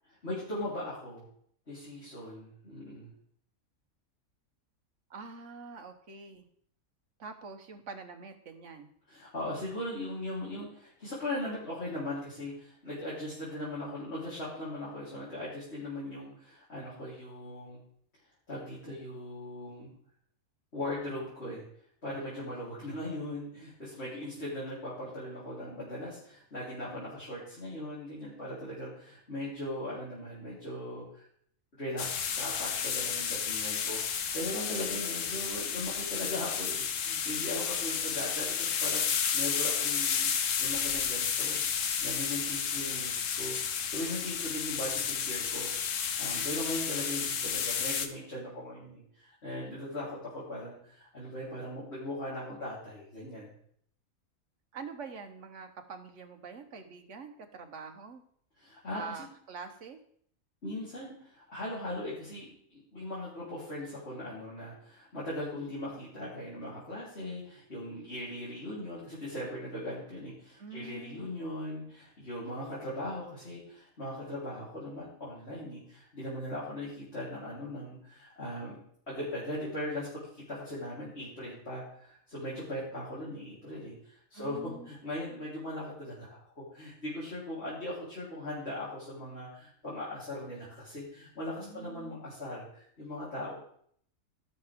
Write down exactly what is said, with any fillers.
Medyo tumaba ako this season, mm. Ah, okey. Tapos yung pananamit ganyan? Oo, siguro yung yung yung sa pananamit okey naman kasi nag-adjust na din naman ako nagsa-shop naman ako, eh, so nag-a-adjust din naman yung ano ko, yung tawag dito, yung wardrobe ko, eh. Para medyo maluwag na ngayon, ta's medyo instead na nagpapantalon ako ng madalas, lagi na ako naka-shorts ngayon, ganyan. Para talagang medyo ano naman, medyo relax dapat talaga yung datingan ko. Pero lang talaga medyo lumaki talaga ako, eh. Hindi ako katulad sa dati kasi parang never akong lumaki ng ganito, lagi nag-issue yung weight ko. So nag-issue din yung body picture ko. Um, pero ngayon talaga hindi talaga, medyo may tiyan ako ngayon, eh. And natatakot ako parang ano ba yun, parang nagmukha na akong tatay, ganyan. Ano ba yan, mga kapamilya mo ba yan, kaibigan, katrabaho, Ah, kasi ah, kaklase? minsan halo-halo, eh, kasi may mga group of friends ako na ano, na matagal kong hindi makita gaya ng mga kaklase, yung yearly reunion kasi December nagaganap yun, eh. Yearly Hmm. reunion, yung mga katrabaho kasi mga katrabaho ko naman online, eh. Di naman nila ako nakikita ng ano, ng, um, agad-agad, eh, pero last pagkikita kasi namin April pa. So medyo payat pa ako nun, eh, April, eh. So Hmm. ngayon medyo malaki talaga ako. Di ko sure kung ah, di ako sure kung handa ako sa mga pang-aasar nila kasi malakas pa naman mang-asar yung mga tao.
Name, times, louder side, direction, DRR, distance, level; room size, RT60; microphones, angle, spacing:
voice 1, 0.2-1.3 1.7-3.1 9.1-17.8 18.5-19.9 20.7-21.6 22.0-31.2 31.7-40.3 40.6-41.6 42.0-43.1 43.4-43.6 43.9-45.7 46.2-53.5 58.6-59.2 60.6-78.8 79.1-80.1 80.3-93.5, left 1 dB, 50° left, -9 dB, 4.0 m, -39 dB
voice 2, 5.1-6.5 7.2-8.9 54.7-58.2 58.9-60.0 70.6-71.3 84.3-84.9 91.6-92.2, right 5 dB, 60° right, 6 dB, 1.4 m, -45 dB
sound 1, 32.0-48.1, left 7 dB, 65° left, 1.2 m, -32 dB
16.0 x 6.8 x 3.6 m, 0.64 s
omnidirectional pair, 1.5 m